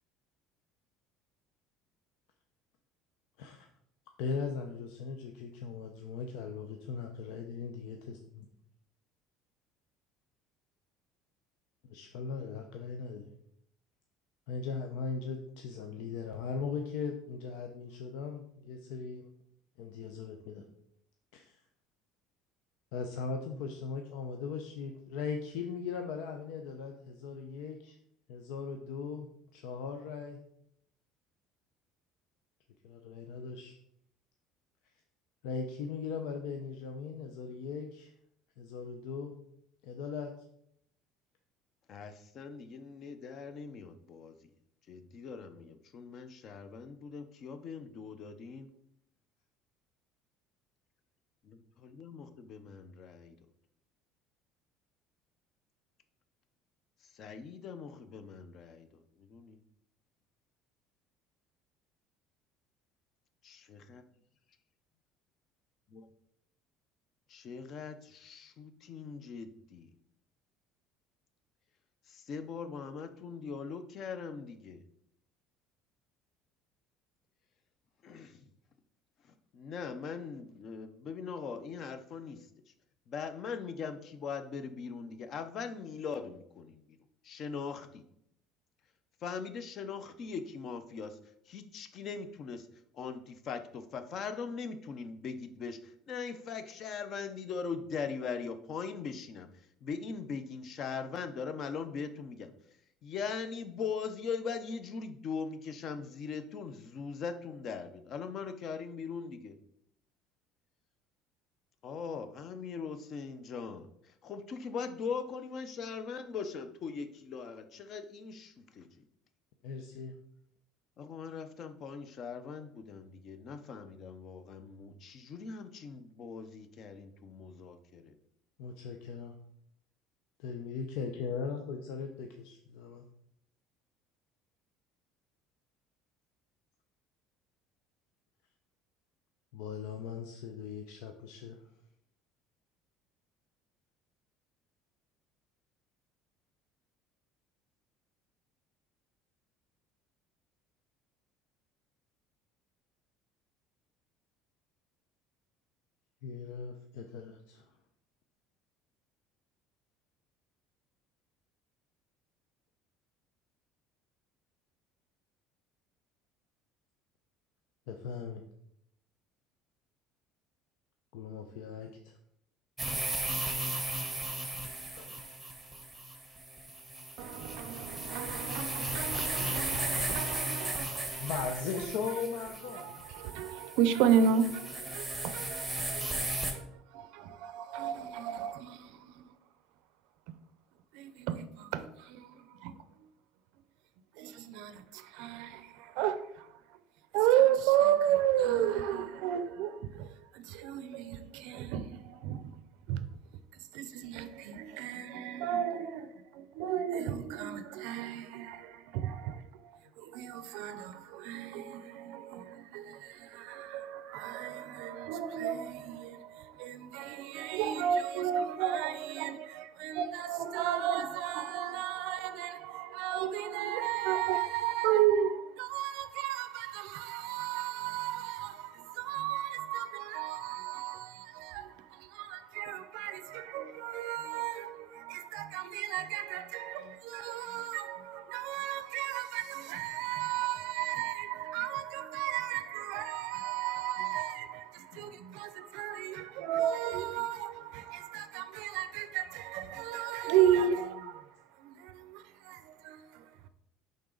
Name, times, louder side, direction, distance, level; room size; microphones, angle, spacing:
voice 1, 4.2-8.0 11.9-13.3 14.5-19.3 19.8-20.6 21.3-21.5 22.9-28.0 28.3-29.3 29.5-30.4 32.8-33.7 35.4-38.1 38.6-39.3 39.8-40.3 119.6-120.1 128.6-129.4 130.4-133.0 139.5-141.6 156.2-157.6 167.9-168.4 171.1-172.2 174.9-175.2 178.4-178.6 181.2-183.1 244.9-245.1, left 5 dB, 80° left, 0.6 m, -39 dB
voice 2, 41.9-44.4 44.9-48.7 51.4-53.3 57.0-59.6 63.4-64.0 65.9-66.1 67.3-69.9 72.1-74.8 78.0-78.4 79.5-82.5 83.1-87.0 87.2-88.0 89.2-91.2 91.5-92.7 92.9-102.5 103.0-109.6 111.8-118.9 121.0-128.2, left 5 dB, 35° left, 0.6 m, -41 dB
sound 1, 172.8-186.5, right 1 dB, ahead, 0.9 m, -36 dB
voice 3, 177.2-181.5 182.6-186.2 186.5-189.3 190.3-190.4 190.9-192.7 194.1-196.8 197.1-202.6 202.9-203.1 203.5-253.5, right 10 dB, 70° right, 0.5 m, -33 dB
10.5 x 3.9 x 3.8 m
cardioid pair, 180°, 0 cm